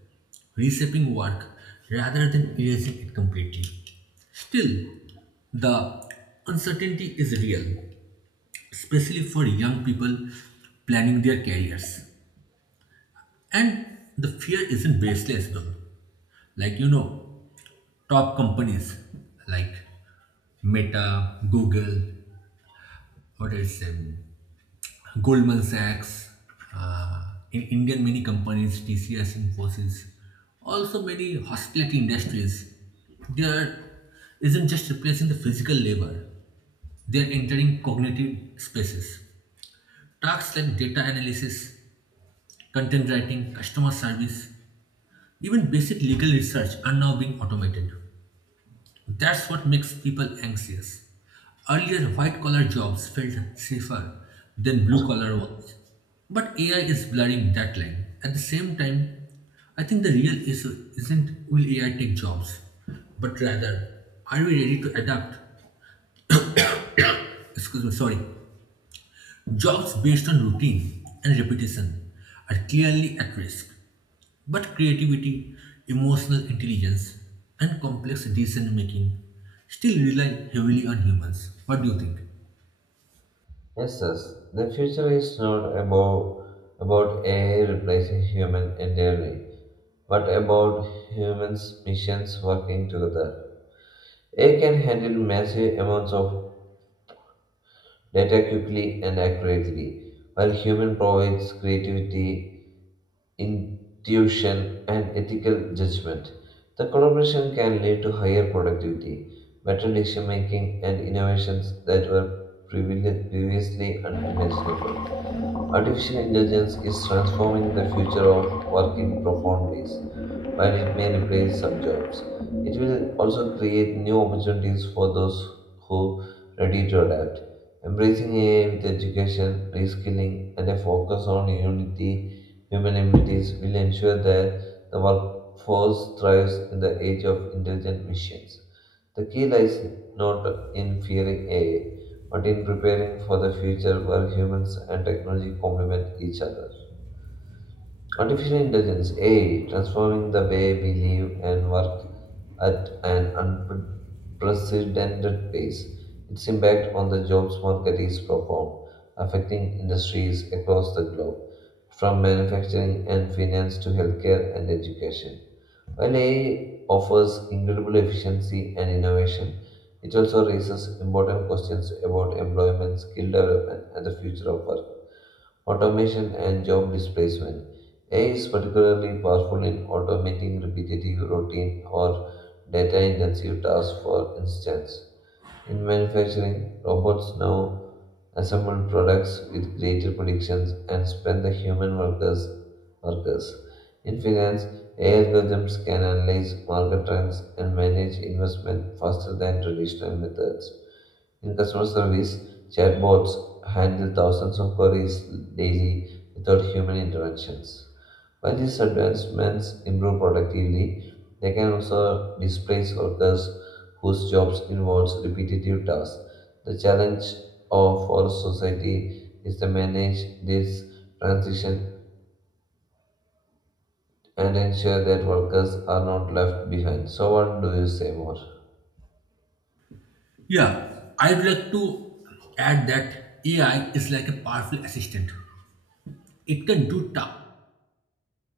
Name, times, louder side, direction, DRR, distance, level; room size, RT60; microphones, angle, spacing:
voice 1, 0.6-3.7 4.3-4.8 5.5-5.9 6.5-7.8 8.7-10.5 10.9-12.0 13.5-13.8 14.2-15.7 16.6-17.1 18.1-19.0 19.5-19.8 20.6-22.1 22.8-23.0 23.4-24.2 25.0-26.3 26.6-30.0 30.6-32.6 33.2-33.7 34.1-36.2 37.1-39.2 40.2-41.7 42.7-44.5 45.4-47.9 49.1-51.0 51.7-54.1 54.6-55.5 56.3-59.1 59.8-62.6 62.9-63.8 64.3-65.3 66.3-67.2 67.5-68.2 69.2-70.9 71.2-72.0 72.2-73.6 74.5-77.1 77.6-79.1 79.8-82.2 230.5-232.0 232.3-235.4 236.1-236.2 236.5-237.3, right 4 dB, 80° right, 7 dB, 0.5 m, -24 dB
voice 2, 83.8-86.4 86.8-89.4 90.1-93.3 94.0-96.4 98.1-100.0 100.4-102.5 103.4-103.7 104.0-106.3 106.8-109.3 109.6-112.4 112.7-115.1 115.7-120.0 120.6-122.2 122.6-125.5 125.9-127.4 127.8-132.3 132.7-134.6 134.9-135.3 135.6-138.4 139.2-141.8 142.3-146.7 148.1-152.2 152.6-153.9 154.4-155.8 156.3-158.8 159.2-161.4 162.0-165.4 166.0-169.5 170.0-174.8 175.7-177.7 178.1-182.2 182.7-185.0 185.4-187.8 188.4-192.5 193.0-193.6 194.0-194.7 195.0-200.7 201.4-202.4 202.7-203.4 203.6-206.0 206.4-207.8 208.1-211.0 211.4-216.2 216.7-217.4 217.7-219.1 219.4-220.8 221.2-221.9 224.4-228.5, right 2 dB, 20° right, 8 dB, 0.6 m, -23 dB
sound 1, 114.1-123.6, left 1 dB, 25° left, 0.6 m, -31 dB
sound 2, 140.5-156.2, right 1 dB, 65° right, 2.2 m, -42 dB
17.0 x 8.9 x 2.5 m, 1.1 s
head